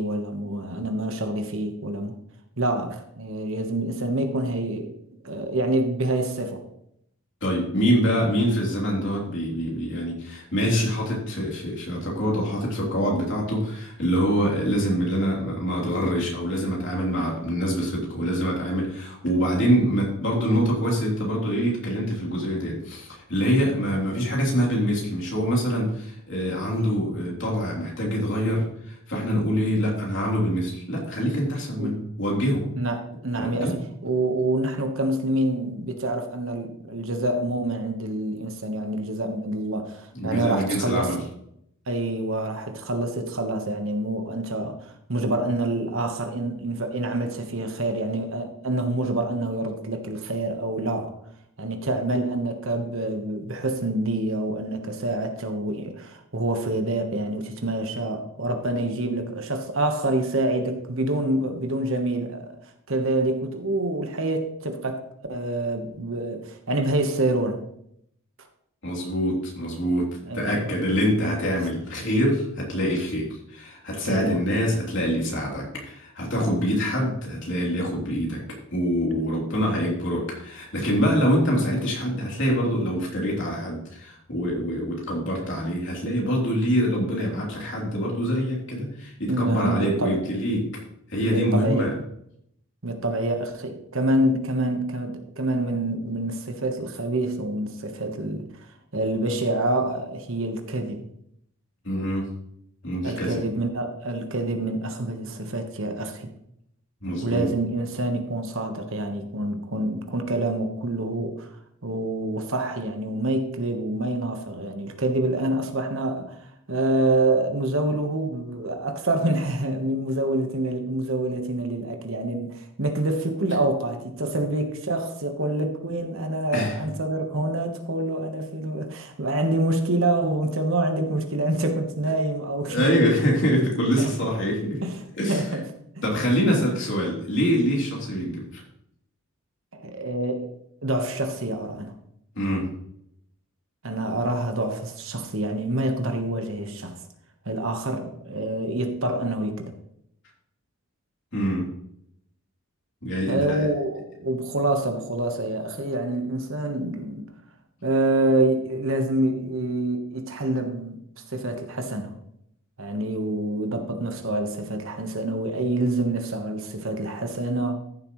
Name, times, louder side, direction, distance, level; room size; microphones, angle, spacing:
voice 1, 0.0-2.2 2.6-4.9 5.2-6.6 31.8-31.9 32.8-41.2 41.9-51.1 51.6-62.6 62.9-67.6 70.3-70.7 74.1-74.4 89.3-90.2 91.2-91.9 92.8-98.4 98.9-101.0 103.0-106.3 107.2-111.5 111.8-116.3 116.7-132.9 134.0-134.1 134.8-134.9 135.3-135.6 136.0-136.1 136.5-136.7 139.7-140.5 140.8-141.9 143.8-147.0 147.4-149.7 153.3-157.3 157.8-161.0 161.3-162.1 162.8-167.7, right 1 dB, 65° right, 1.3 m, -26 dB
voice 2, 7.4-32.7 33.4-33.8 40.1-41.2 68.8-70.1 70.3-78.4 78.7-90.7 91.1-91.9 101.8-102.3 102.8-103.4 107.0-107.5 126.5-126.7 132.7-134.8 135.1-135.4 136.0-138.6 142.4-142.7 151.3-151.7 153.0-153.7, equal, 55° left, 3.5 m, -25 dB
14.0 x 7.5 x 3.2 m
head